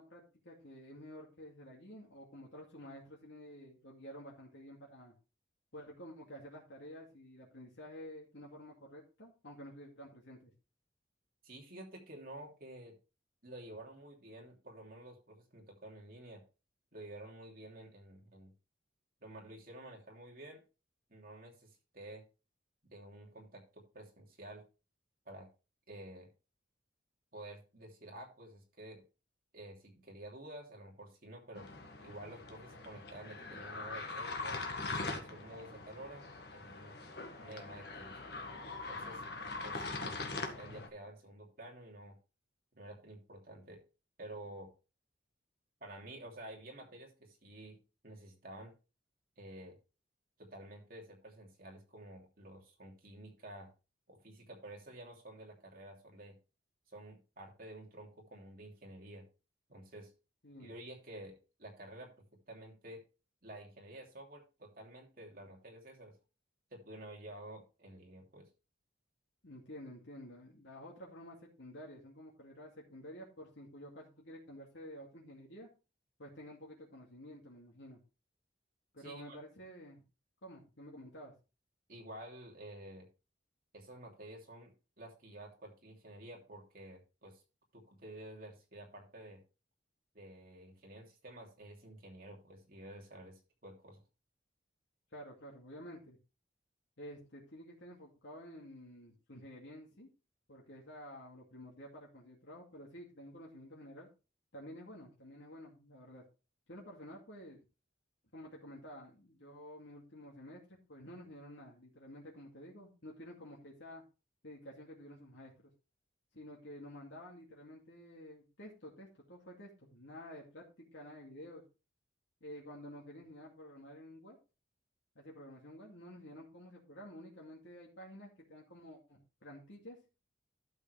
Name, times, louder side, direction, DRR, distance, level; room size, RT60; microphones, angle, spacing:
voice 1, 0.0-5.1 5.7-10.5 60.4-60.7 69.4-75.7 76.2-78.0 78.9-80.0 80.4-81.3 95.1-96.2 97.0-100.1 100.5-104.1 104.5-106.2 106.7-107.6 108.3-114.0 114.4-115.7 116.3-121.6 122.4-124.4 125.2-130.0, equal, 75° left, -2 dB, 2.5 m, -51 dB
voice 2, 11.4-13.0 13.4-16.4 16.9-18.5 19.2-20.6 21.1-22.2 22.9-24.6 25.3-25.5 25.9-26.3 27.3-29.0 29.5-31.7 32.0-34.6 35.1-36.3 36.5-37.0 37.4-38.2 38.9-39.2 39.6-42.1 42.7-43.8 44.2-44.7 45.8-48.7 49.4-49.8 50.4-53.7 54.1-56.4 56.9-59.3 59.7-60.1 60.6-62.1 62.5-63.0 63.4-66.2 66.7-68.5 79.0-79.4 81.9-83.1 83.7-87.4 87.7-89.4 90.1-94.0, right 1 dB, 50° right, 0 dB, 2.9 m, -51 dB
sound 1, 31.6-40.9, left 3 dB, 55° left, 1.7 m, -42 dB
11.5 x 6.6 x 3.4 m, 0.30 s
head